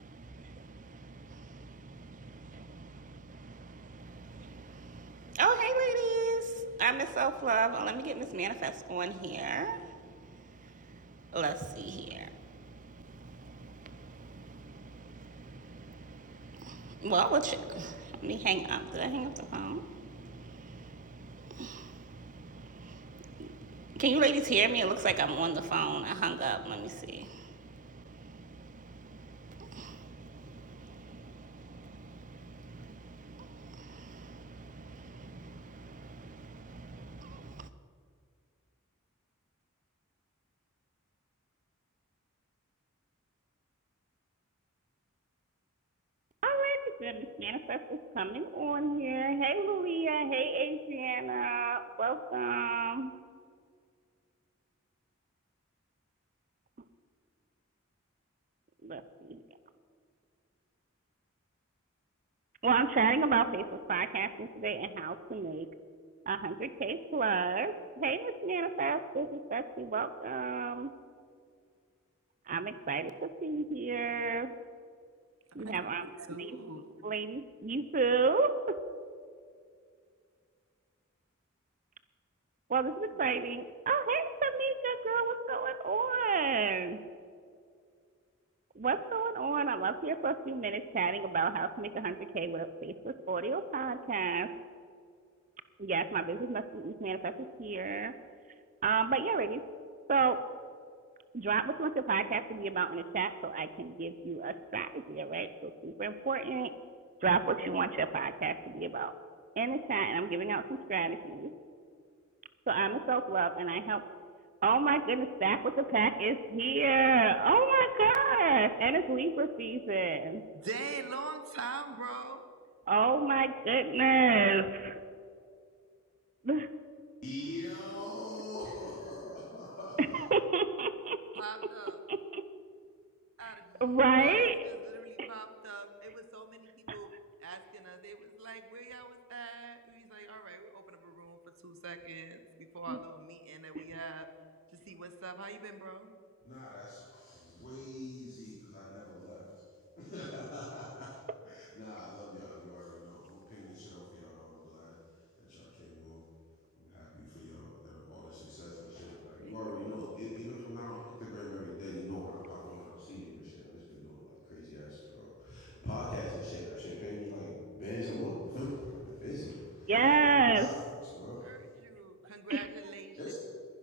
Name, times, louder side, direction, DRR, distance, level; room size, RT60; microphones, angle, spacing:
voice 1, 0.0-37.7 46.4-53.1 58.8-59.4 62.6-65.7 66.3-70.9 72.5-74.5 75.5-76.0 77.0-78.7 82.7-87.0 88.7-94.5 95.8-97.3 97.6-98.1 98.8-99.6 100.1-100.4 101.3-106.7 107.2-109.1 109.6-110.6 110.9-111.5 112.7-114.0 114.6-120.4 122.9-125.0 126.4-126.7 130.0-131.4 132.1-132.4 133.8-134.5 135.2-135.3 136.9-137.0 142.9-143.0 169.9-170.7 172.5-172.6, right 4 dB, 40° right, 13 dB, 0.8 m, -31 dB
voice 2, 75.6-77.0 120.5-122.5 131.3-132.0 133.4-133.8 134.1-137.1 137.4-144.3 144.7-146.1 159.4-160.1 171.4-173.3, right 4 dB, 75° right, 9 dB, 1.3 m, -44 dB
voice 3, 127.2-130.2 146.4-149.4 150.0-151.2 151.4-156.2 156.8-170.1 170.5-170.7 171.1-171.5 173.2-173.3, left 1 dB, 40° left, -6 dB, 3.8 m, -43 dB
21.5 x 10.5 x 6.0 m, 2.2 s
head